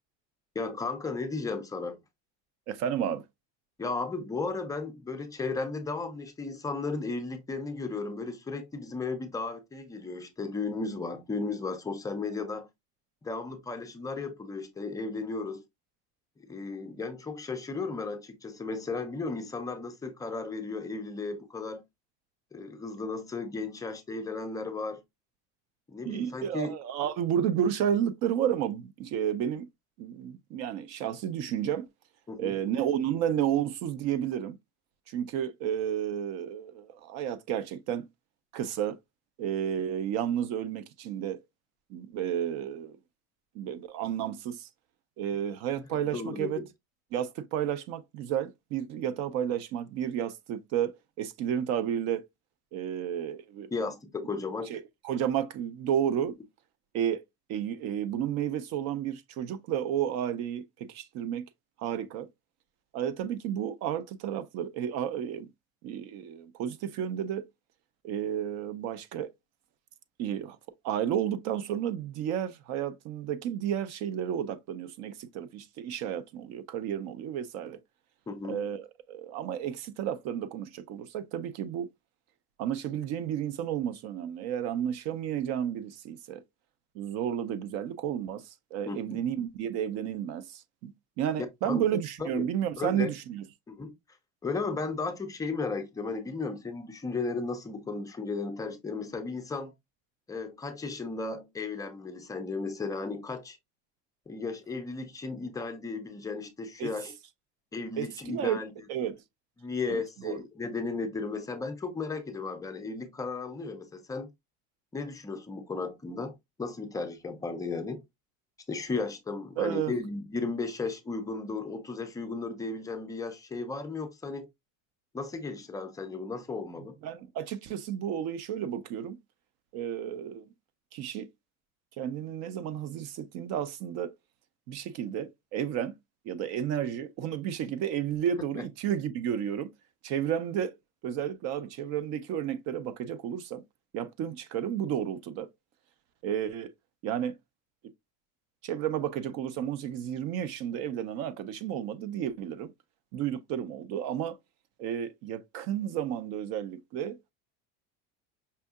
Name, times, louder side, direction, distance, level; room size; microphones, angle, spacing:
voice 1, 0.5-2.0 3.8-12.7 13.2-15.6 16.4-21.8 22.5-25.0 25.9-26.7 32.3-32.6 45.9-46.7 53.7-54.7 78.3-78.6 88.9-89.0 91.6-92.4 92.8-93.1 93.7-93.9 94.4-99.7 100.3-103.6 104.3-107.1 107.7-108.7 109.6-114.3 114.9-116.3 116.6-118.0 118.7-124.5 125.1-127.0 138.5-138.6, left 3 dB, 10° left, 0.4 m, -35 dB
voice 2, 2.7-3.2 26.0-29.7 30.0-31.9 32.4-34.6 35.1-38.1 38.5-39.0 39.4-41.4 41.9-43.0 43.5-44.7 45.2-46.6 47.1-52.2 52.7-53.7 54.7-56.3 56.9-57.2 57.5-61.5 61.8-62.3 62.9-65.5 65.8-67.5 68.0-69.3 70.2-70.6 70.8-77.8 78.5-81.9 82.6-86.4 86.9-93.4 106.8-106.9 108.0-108.6 108.9-109.2 109.9-110.4 119.6-119.9 127.0-129.2 129.7-130.5 130.9-131.3 132.0-134.1 134.7-135.9 136.2-139.7 140.0-140.7 141.0-143.6 143.9-145.5 146.2-146.7 147.0-147.4 148.6-152.7 153.1-154.4 154.8-157.3, right 9 dB, 50° right, 0.5 m, -32 dB
5.5 x 2.6 x 2.3 m
cardioid pair, 150°, 34 cm